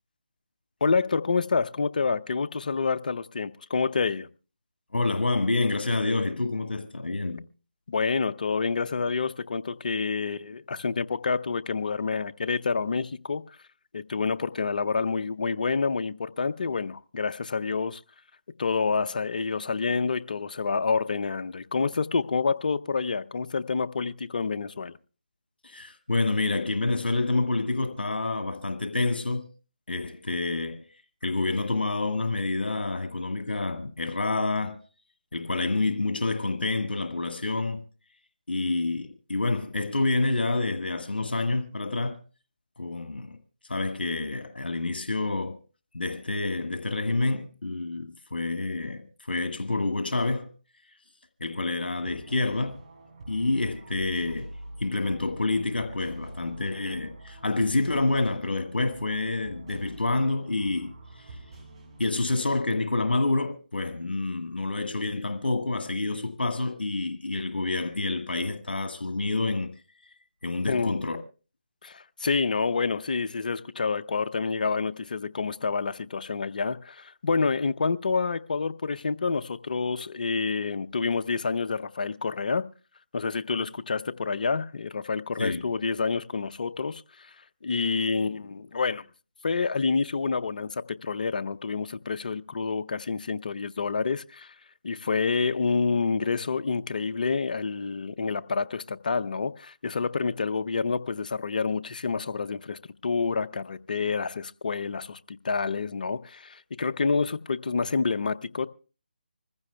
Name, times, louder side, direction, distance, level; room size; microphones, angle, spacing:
voice 1, 0.8-4.3 7.9-13.6 13.9-18.0 18.6-25.0 70.7-71.0 71.8-82.6 83.1-87.4 87.6-89.1 89.4-94.5 94.8-108.7, left 4 dB, 55° left, 0.6 m, -28 dB
voice 2, 4.9-7.4 25.6-29.5 29.9-30.8 31.2-34.8 35.3-37.8 38.5-42.2 42.8-43.4 43.7-45.6 45.9-50.5 51.4-52.8 53.3-54.5 54.8-60.9 61.2-61.4 62.0-69.7 70.4-71.2 85.4-85.6, left 2 dB, 70° left, 1.4 m, -28 dB
sound 1, 51.9-62.1, right 1 dB, 40° right, 4.3 m, -45 dB
25.5 x 15.0 x 2.2 m
figure-of-eight pair, 155°, 5 cm